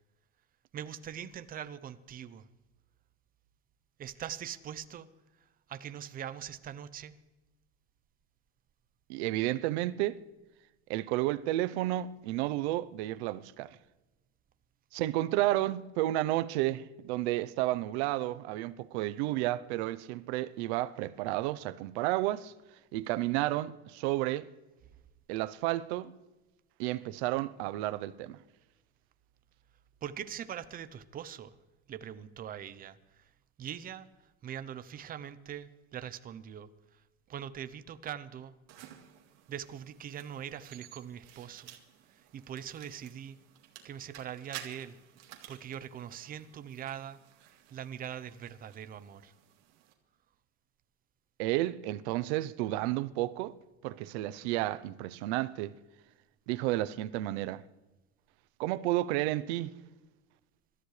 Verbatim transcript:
Me gustaría intentar algo contigo. ¿Estás dispuesto a que nos veamos esta noche? Y evidentemente, él colgó el teléfono y no dudó de irla a buscar. Se encontraron, fue una noche donde estaba nublado, había un poco de lluvia, pero él siempre iba preparado, sacó un paraguas y caminaron sobre el asfalto y empezaron a hablar del tema. ¿Por qué te separaste de tu esposo?, le preguntó a ella. Y ella, mirándolo fijamente, le respondió: cuando te vi tocando, descubrí que ya no era feliz con mi esposo, y por eso decidí que me separaría de él, porque yo reconocí en tu mirada la mirada del verdadero amor. Él, entonces, dudando un poco, porque se le hacía impresionante, dijo de la siguiente manera: ¿cómo puedo creer en ti?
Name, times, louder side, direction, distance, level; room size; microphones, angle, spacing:
voice 1, 0.7-2.5 4.0-5.1 5.7-7.2 30.0-31.5 31.9-33.3 33.6-34.1 34.4-36.7 37.3-38.5 39.5-41.7 42.1-43.4 43.8-45.0 45.5-47.2 47.7-49.3, right 9 dB, 25° right, 0.7 m, -42 dB
voice 2, 9.1-10.2 10.9-13.8 14.9-22.5 22.9-24.5 25.3-26.1 26.8-28.4 51.4-53.5 53.8-55.7 56.5-57.6 58.6-59.7, right 16 dB, 75° right, 0.8 m, -31 dB
sound 1, 38.7-49.9, right 11 dB, 50° right, 2.1 m, -53 dB
26.0 x 13.5 x 3.3 m
supercardioid pair, 145°, 33 cm